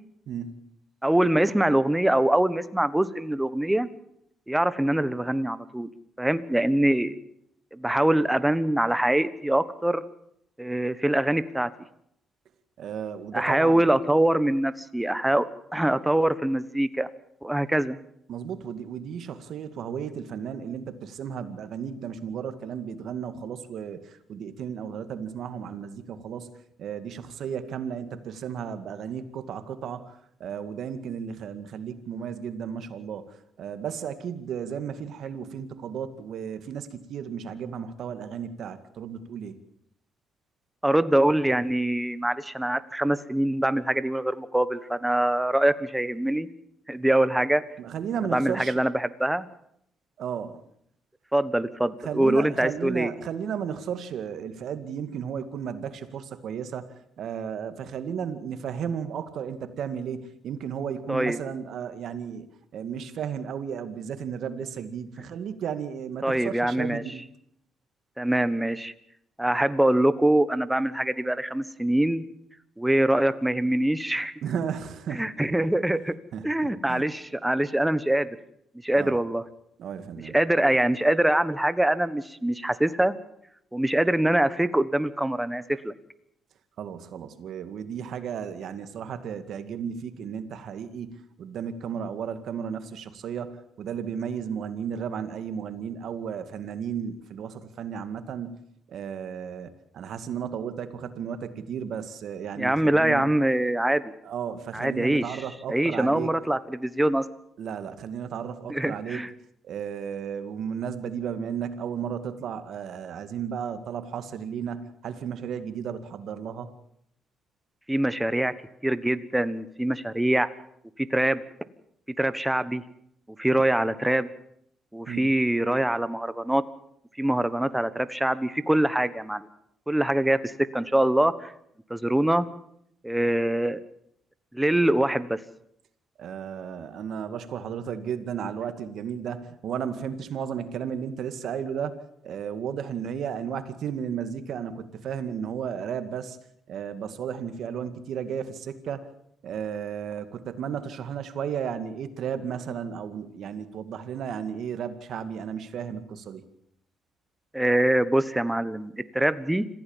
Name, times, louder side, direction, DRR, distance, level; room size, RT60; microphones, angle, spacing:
voice 1, 0.3-0.6 12.8-13.8 18.3-39.6 47.8-48.8 50.2-50.6 52.0-62.5 62.7-67.2 74.4-75.5 76.3-76.4 76.9-77.1 78.9-79.2 79.8-80.4 86.8-98.6 98.9-103.3 104.2-106.3 107.6-109.2 109.6-116.7 125.1-125.2 136.2-142.0 142.2-146.4 146.7-149.1 149.4-156.4, right 7 dB, 70° right, 10 dB, 2.2 m, -34 dB
voice 2, 1.0-3.9 4.5-5.9 6.2-7.1 7.7-10.0 10.6-11.7 13.3-17.1 17.4-18.0 40.8-46.5 46.9-47.6 48.3-49.5 51.3-53.1 61.1-61.4 66.2-67.0 68.2-68.9 69.4-72.2 72.8-74.3 75.1-76.1 76.4-78.3 78.8-79.4 80.3-83.1 83.7-85.9 102.6-104.1 104.7-105.2 105.7-107.2 108.7-109.3 117.9-118.5 118.8-120.5 121.0-121.4 122.2-122.8 123.4-124.3 124.9-126.6 127.2-129.5 129.9-131.5 131.9-132.5 133.0-133.8 134.5-135.4 157.5-159.7, right 1 dB, 5° right, 14 dB, 1.3 m, -24 dB
26.0 x 15.5 x 7.4 m, 0.73 s
cardioid pair, 90°, 0 cm